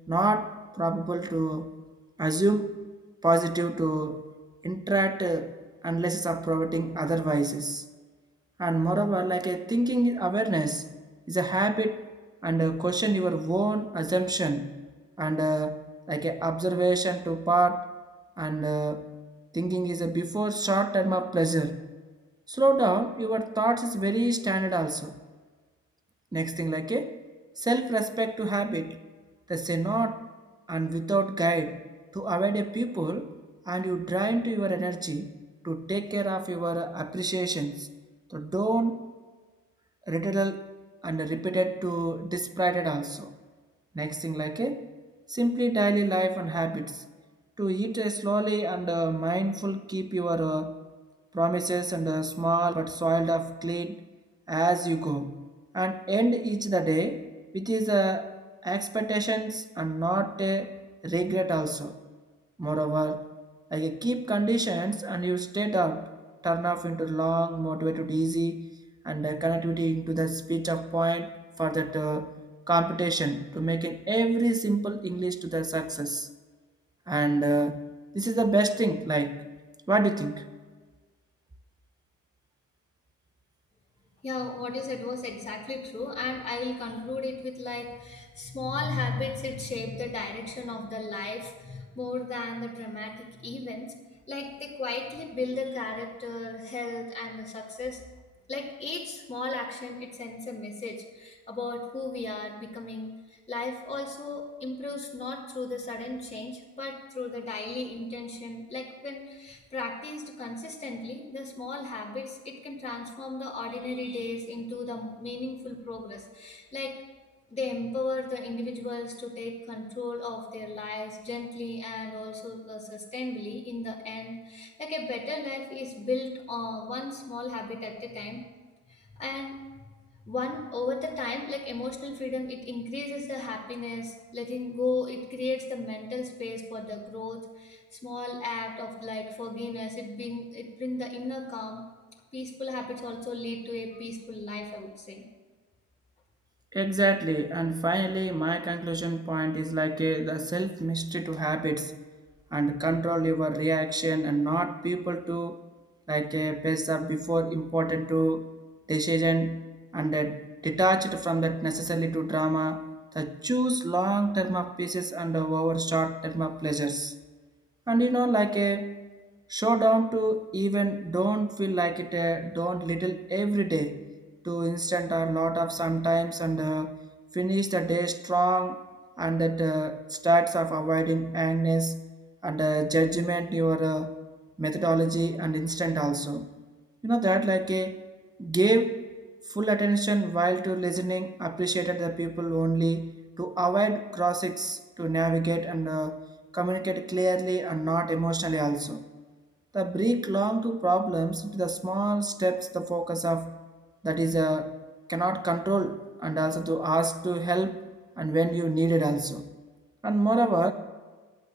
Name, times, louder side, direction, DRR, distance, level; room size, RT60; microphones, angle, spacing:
voice 1, 0.1-1.7 2.2-2.8 3.2-4.2 4.6-5.5 5.8-7.8 8.6-10.8 11.3-12.0 12.4-14.7 15.2-17.9 18.4-19.1 19.5-21.8 22.5-25.2 26.3-27.2 27.6-29.0 29.5-30.3 30.7-31.8 32.1-33.3 33.7-35.3 35.6-37.9 38.3-39.1 40.1-40.7 41.0-43.3 43.9-44.9 45.3-47.0 47.6-50.8 51.3-54.0 54.5-55.3 55.7-57.2 57.5-58.3 58.6-60.8 61.0-62.0 62.6-63.3 63.7-66.1 66.4-68.7 69.0-71.3 71.6-72.3 72.7-76.3 77.1-77.9 78.1-79.4 79.9-80.5 146.7-151.9 152.5-155.6 156.1-158.5 158.9-159.6 159.9-162.9 163.1-167.1 167.9-169.0 169.5-174.0 174.4-176.9 177.3-178.8 179.2-182.0 182.4-184.2 184.6-186.5 187.0-188.0 188.4-189.0 189.5-196.2 196.5-199.0 199.7-203.5 204.0-204.7 205.1-207.9 208.2-209.5 210.0-210.7, right 2 dB, 15° right, 10 dB, 0.9 m, -27 dB
voice 2, 84.2-93.9 94.3-98.0 98.5-116.9 117.5-128.4 128.9-129.9 130.3-141.8 142.3-145.2, left 3 dB, 20° left, -4 dB, 2.8 m, -35 dB
11.0 x 8.5 x 7.7 m, 1.4 s
cardioid pair, 90°, 30 cm